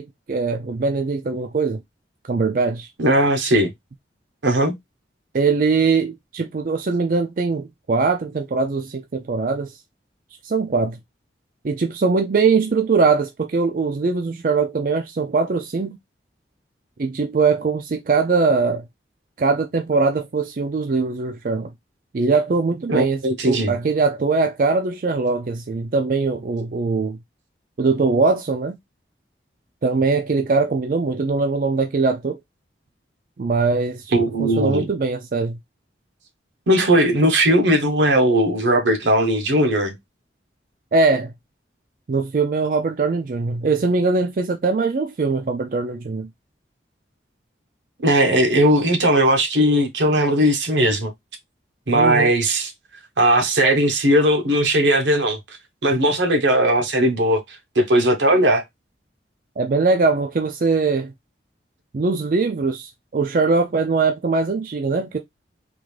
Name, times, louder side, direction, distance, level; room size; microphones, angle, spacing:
voice 1, 0.0-1.8 2.3-2.9 5.3-9.7 10.4-11.0 11.6-16.0 17.0-18.8 19.4-21.7 22.1-27.2 27.8-28.8 29.8-32.4 33.4-35.6 40.9-41.3 42.1-46.3 51.9-52.3 59.6-61.1 61.9-65.2, right 4 dB, 50° right, 0.4 m, -21 dB
voice 2, 3.0-3.7 4.4-4.8 22.9-23.7 34.1-34.9 36.7-40.0 48.0-51.1 51.9-52.7 53.2-55.4 55.8-57.4 57.8-58.6, right 1 dB, 80° right, 0.9 m, -18 dB
3.7 x 2.5 x 3.2 m
head